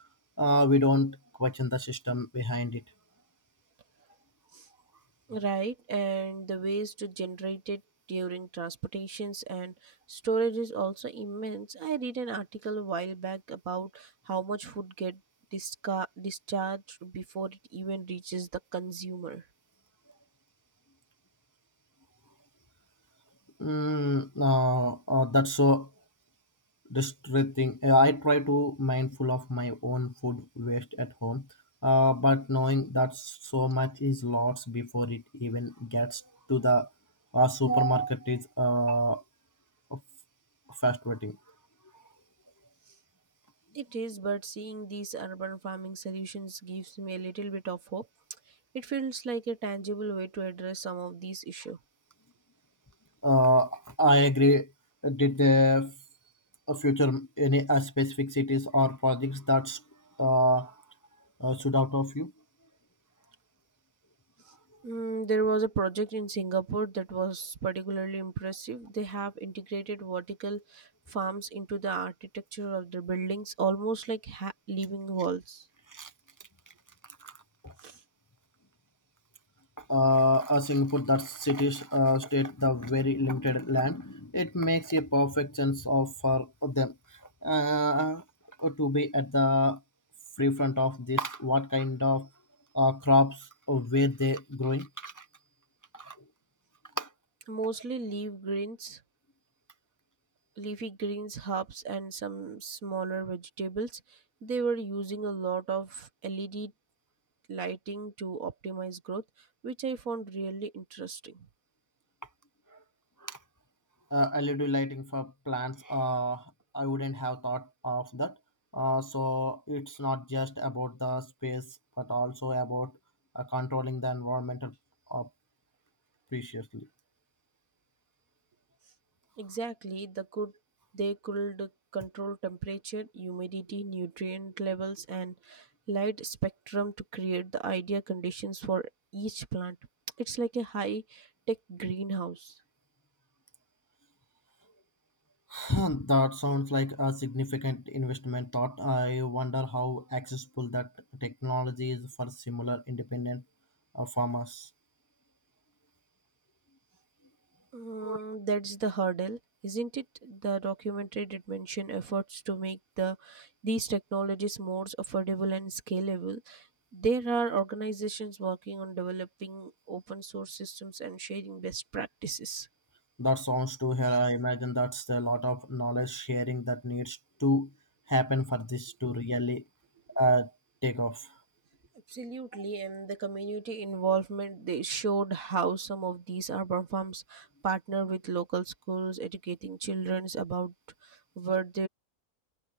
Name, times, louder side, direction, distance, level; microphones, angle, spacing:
voice 1, 0.4-2.8 23.6-25.9 26.9-31.4 31.8-36.2 36.5-36.9 37.3-39.2 39.9-40.0 40.8-41.4 53.2-54.7 55.0-55.9 56.7-59.8 60.2-60.7 61.4-62.3 75.9-76.1 77.2-77.3 77.6-77.7 79.8-86.9 87.4-88.2 88.6-89.8 90.4-92.3 92.7-95.2 95.9-96.1 97.0-97.1 113.2-113.4 114.1-116.4 116.7-118.3 118.7-121.7 122.0-122.9 123.3-124.7 125.1-125.3 126.3-126.9 145.5-150.9 151.2-153.4 153.9-154.7 158.0-158.2 173.2-177.7 178.1-179.6 180.2-180.5 180.8-181.2, left 1 dB, 20° left, 0.6 m, -27 dB
voice 2, 5.3-7.8 8.1-15.2 15.5-19.4 43.7-48.1 48.7-51.8 64.8-75.7 77.8-77.9 97.5-99.0 100.6-106.7 107.5-109.2 109.6-111.5 129.4-130.5 130.9-139.8 140.2-142.5 157.7-166.7 166.9-172.7 179.0-179.2 182.1-190.7 191.0-191.9, right 4 dB, 75° right, 1.9 m, -33 dB
omnidirectional pair, 1.5 m